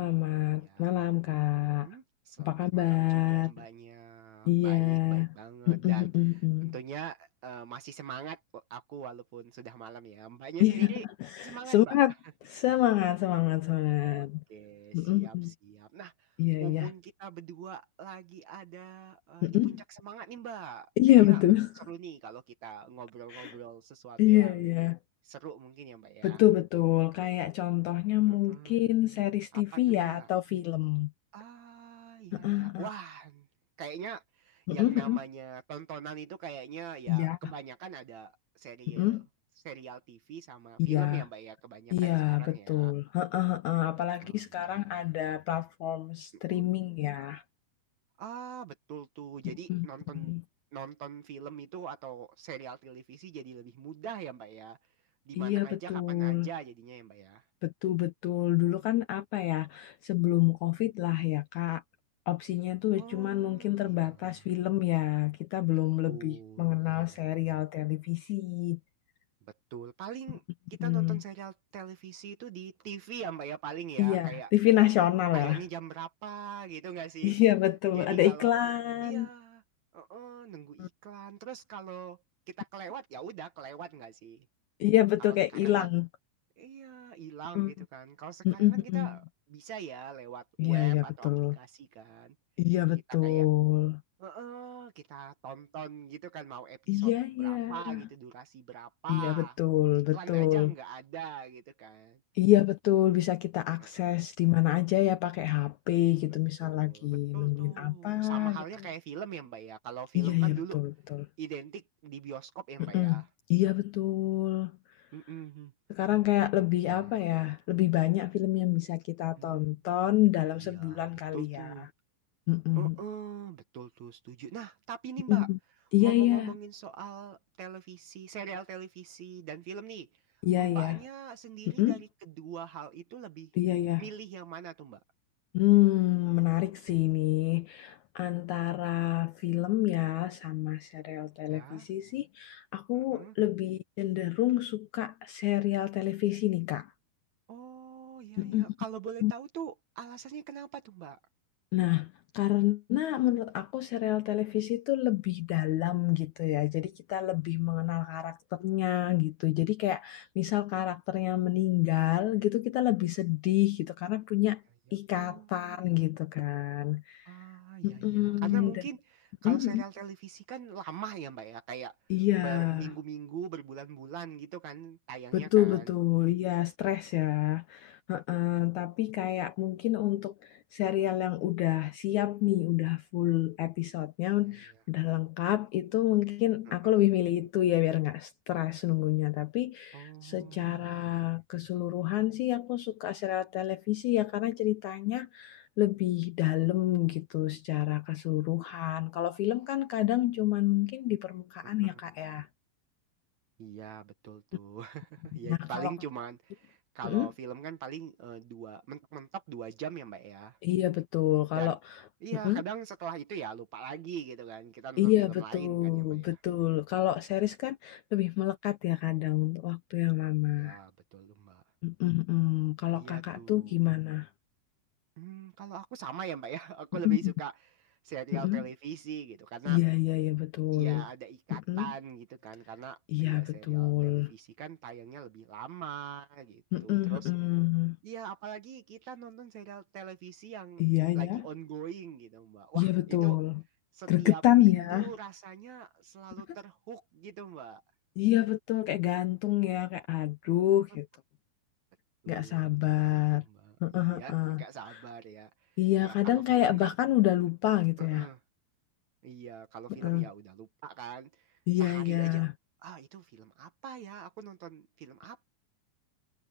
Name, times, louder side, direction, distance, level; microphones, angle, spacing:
voice 1, 0.0-1.9 2.4-3.5 4.5-5.3 5.7-6.8 10.6-10.9 11.2-12.1 12.4-14.4 14.9-15.5 16.4-16.9 19.4-19.8 21.0-21.9 23.3-23.5 24.2-25.0 26.2-31.1 32.3-32.9 34.7-35.2 37.1-37.4 38.9-39.2 40.8-41.2 41.9-47.4 49.7-49.9 50.2-50.4 55.4-56.5 57.6-61.8 62.3-68.8 70.8-71.2 74.0-75.6 77.2-79.3 80.8-80.9 84.8-86.1 87.6-87.7 88.5-89.2 90.6-91.6 92.6-94.0 96.9-98.0 99.1-100.7 102.4-108.6 110.2-111.3 112.9-113.2 113.5-114.7 115.9-121.7 122.5-123.0 125.3-125.6 125.9-126.5 130.4-131.0 131.8-132.0 133.6-134.0 135.5-146.9 148.4-148.7 149.2-149.3 151.7-164.6 164.9-167.4 167.8-168.8 169.4-169.8 172.1-172.9 175.3-202.5 205.5-205.9 207.0-207.3 210.6-211.8 212.4-212.6 215.0-220.8 221.8-224.3 227.1-227.3 228.3-228.6 229.7-231.0 231.5-231.9 233.1-234.3 236.7-238.0 240.8-241.4 242.8-243.6 244.1-245.1 248.2-251.1 252.3-253.5 253.8-255.0 255.8-258.3 260.0-260.3 261.7-262.5, left 16 dB, 80° left, 1.8 m, -27 dB
voice 2, 0.6-0.9 1.8-6.1 6.6-11.1 11.4-12.0 14.0-14.2 14.5-15.4 15.6-16.3 16.6-21.4 21.9-24.6 25.3-26.4 28.3-28.8 29.5-30.3 31.3-33.5 33.8-39.2 39.7-42.9 44.2-45.1 46.5-46.7 48.2-50.3 50.7-54.8 55.3-57.4 63.0-64.3 65.7-65.8 66.1-67.2 69.7-70.4 70.8-74.5 75.3-77.4 77.9-78.5 79.0-79.6 79.9-82.2 82.5-84.5 85.2-85.4 85.6-85.9 86.6-89.2 89.5-92.4 93.2-93.5 94.2-97.1 97.4-99.6 100.1-102.2 104.0-104.1 106.6-110.8 111.4-113.2 115.1-115.7 116.9-117.1 119.4-119.8 120.6-121.9 122.8-125.5 126.0-130.1 130.6-133.5 134.0-135.0 141.5-141.9 142.9-143.4 147.5-151.2 165.1-165.8 167.3-172.0 172.4-175.9 184.4-184.5 186.7-186.9 189.9-191.3 201.9-202.0 203.6-210.6 211.5-211.7 212.2-216.4 220.5-221.6 222.9-223.9 225.2-227.5 227.8-229.8 230.7-237.3 238.0-240.8 241.2-243.4 243.9-247.8 252.2-255.7 256.0-256.9 258.0-258.4 259.2-262.4 262.8-265.5, right 8 dB, 65° right, 2.2 m, -43 dB
omnidirectional pair, 4.1 m